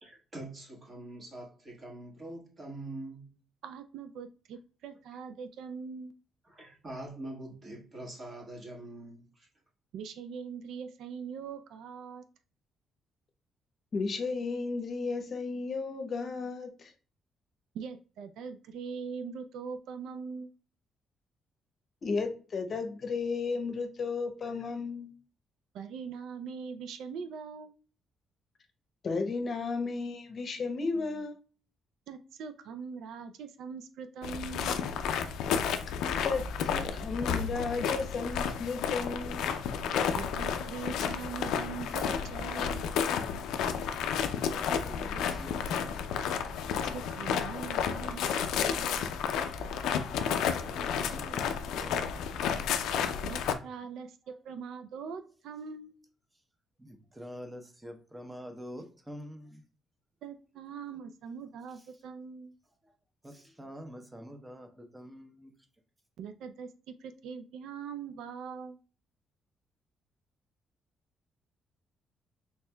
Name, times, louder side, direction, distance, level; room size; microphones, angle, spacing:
voice 1, 0.0-3.3 6.5-9.5, right 2 dB, 40° right, 1.5 m, -44 dB
voice 2, 3.6-6.2 9.9-12.2 17.7-20.5 25.7-27.7 32.1-34.8 40.1-42.9 46.8-49.2 53.2-56.0 60.2-62.5 66.2-68.8, right 6 dB, 80° right, 0.3 m, -42 dB
voice 3, 13.9-16.9 22.0-25.1 29.0-31.4 36.2-39.5, left 4 dB, 50° left, 0.7 m, -33 dB
sound 1, 34.2-53.5, left 7 dB, 85° left, 0.4 m, -32 dB
voice 4, 43.6-46.0 49.3-52.5 53.8-53.9 54.3-54.4 56.8-59.6 61.7-61.9 62.8-62.9 63.2-65.5, equal, 15° right, 0.8 m, -48 dB
4.3 x 3.4 x 2.2 m
cardioid pair, 90°, 0 cm